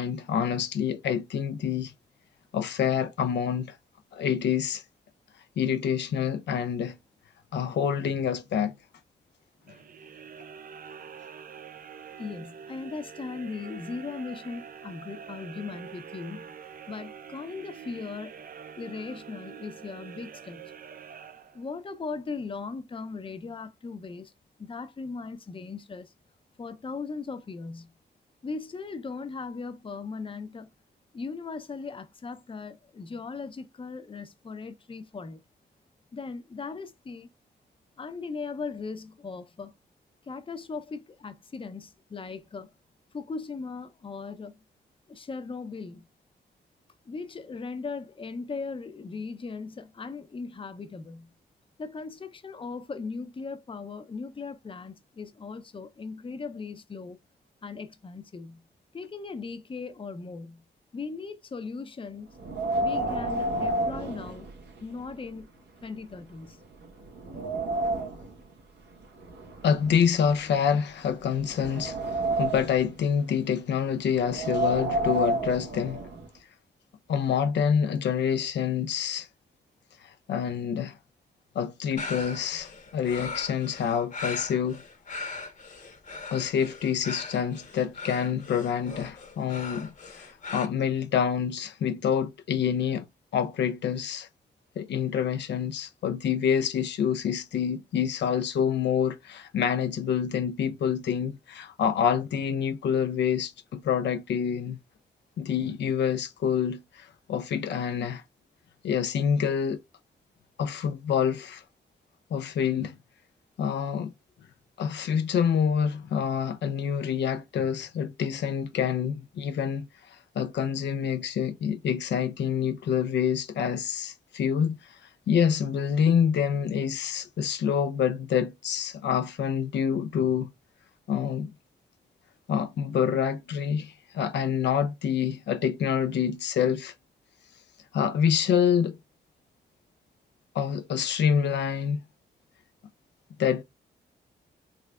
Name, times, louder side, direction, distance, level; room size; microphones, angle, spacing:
voice 1, 0.0-1.9 2.5-3.8 4.1-4.8 5.6-6.9 7.5-8.7 69.6-76.0 77.1-79.3 80.3-80.9 81.6-84.8 86.3-90.3 90.5-93.0 93.3-94.3 94.8-104.8 105.4-108.2 108.8-109.8 110.6-111.6 112.3-113.0 113.6-114.1 114.8-125.0 125.3-130.5 131.1-131.5 132.5-136.9 137.9-139.0 140.5-142.0 143.4-143.6, left 8 dB, 80° left, 0.5 m, -27 dB
sound 1, 9.6-21.9, right 7 dB, 55° right, 0.5 m, -45 dB
voice 2, 12.2-16.6 16.9-18.3 18.8-20.7 21.5-24.3 24.6-26.1 26.6-27.9 28.4-30.7 31.1-35.4 36.1-37.3 38.0-39.7 40.3-42.7 43.1-44.6 45.1-46.1 47.1-51.3 51.8-57.2 57.6-58.6 58.9-60.7 60.9-62.3 62.8-64.5 64.8-65.5 65.8-66.6, left 4 dB, 30° left, 0.6 m, -38 dB
Wind, 62.4-65.0 65.4-65.5 66.1-66.2 66.7-68.3 69.2-70.7 71.3-72.9 74.2-76.3, right 1 dB, 75° right, 1.1 m, -30 dB
sound 2, 82.0-90.7, left 3 dB, 45° left, 1.0 m, -39 dB
3.6 x 3.2 x 2.3 m
cardioid pair, 80°, 18 cm